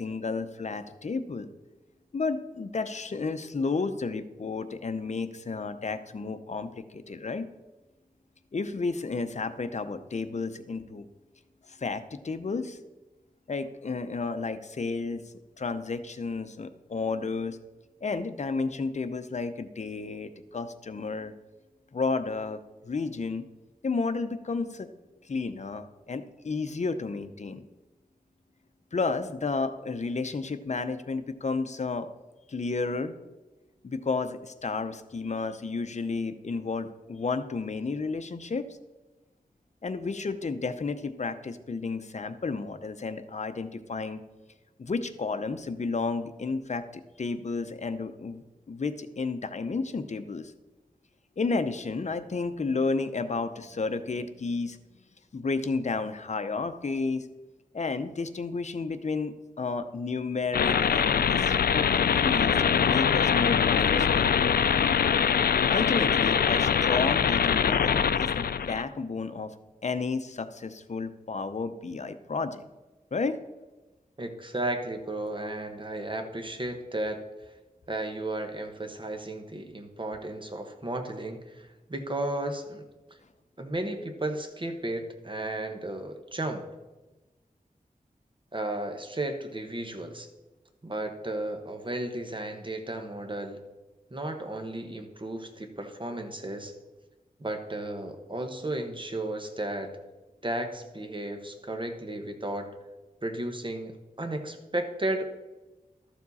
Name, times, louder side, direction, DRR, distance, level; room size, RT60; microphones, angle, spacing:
voice 1, 0.0-1.5 2.1-7.5 8.5-11.1 11.7-12.8 13.5-15.2 15.6-17.6 18.0-21.3 21.9-23.4 23.8-24.9 25.2-27.6 28.9-32.1 32.5-33.1 33.8-38.7 39.8-44.2 44.8-50.5 51.4-54.8 55.3-57.3 57.7-64.3 65.7-69.5 69.8-72.6 73.1-73.4, left 4 dB, 50° left, 9 dB, 0.7 m, -32 dB
sound 1, 60.5-68.8, left 7 dB, 85° left, 0.4 m, -23 dB
voice 2, 74.2-77.2 77.9-82.8 83.6-86.6 88.5-90.3 90.8-93.6 94.1-96.7 97.4-100.0 100.4-102.7 103.2-105.3, right 1 dB, 35° right, 5 dB, 1.2 m, -34 dB
13.0 x 7.2 x 4.1 m, 1.1 s
wide cardioid pair, 85°, 15 cm